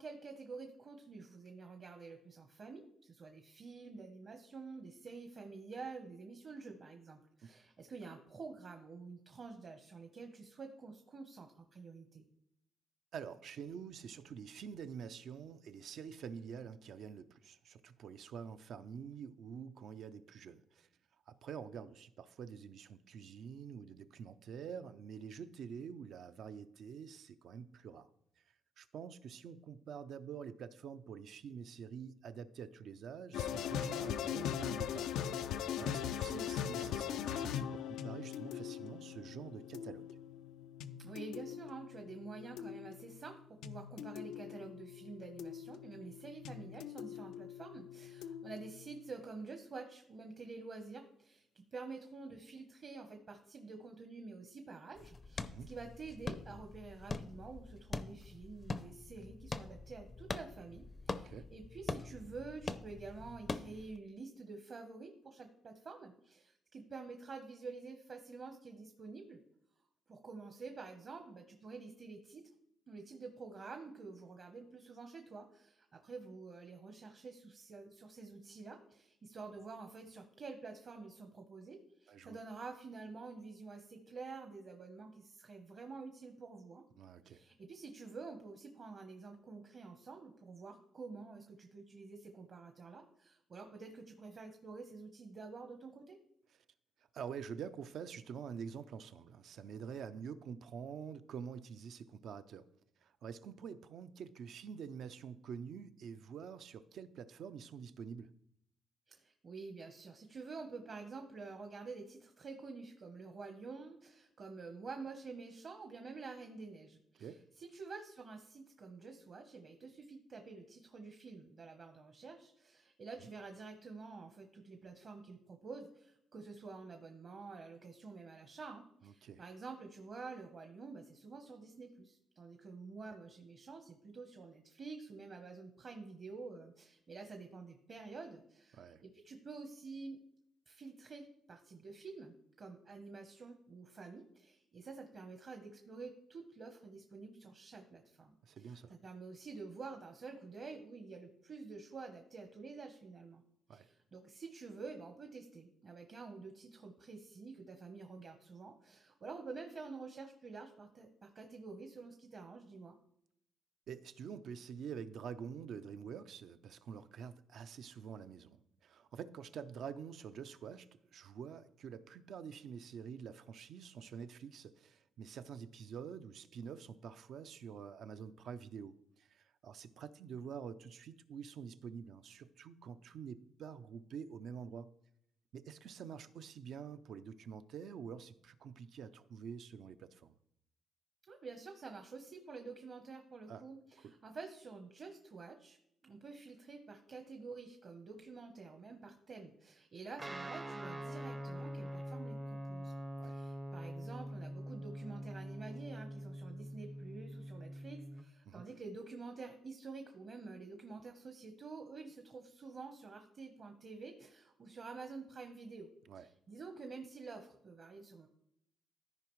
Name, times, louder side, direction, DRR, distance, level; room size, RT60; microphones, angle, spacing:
voice 1, 0.0-12.2 41.0-51.5 51.7-69.4 70.1-72.4 72.9-86.8 87.2-96.2 109.1-140.2 140.7-153.4 153.7-162.9 191.3-195.8 196.0-202.4 202.7-202.9 203.2-215.9 216.1-218.3, right 4 dB, 45° right, 4 dB, 0.9 m, -49 dB
voice 2, 13.1-20.9 21.3-28.1 28.8-35.1 35.8-40.1 55.4-55.7 61.2-61.5 82.1-82.4 87.0-87.4 97.1-102.7 103.0-108.3 117.2-117.4 123.2-123.3 129.0-129.4 138.7-139.0 148.4-148.9 153.7-153.9 163.9-184.9 185.5-190.3 193.5-193.6 194.0-194.1 203.2-203.4 208.5-208.7 216.1-216.3, right 7 dB, 70° right, 11 dB, 0.5 m, -47 dB
sound 1, 33.3-49.1, left 9 dB, 85° left, 0.4 m, -41 dB
sound 2, 54.9-64.0, left 3 dB, 30° left, 0.5 m, -44 dB
Guitar, 200.2-208.2, equal, 20° right, 0.6 m, -44 dB
14.0 x 4.9 x 3.1 m, 0.74 s
cardioid pair, 90°, 0 cm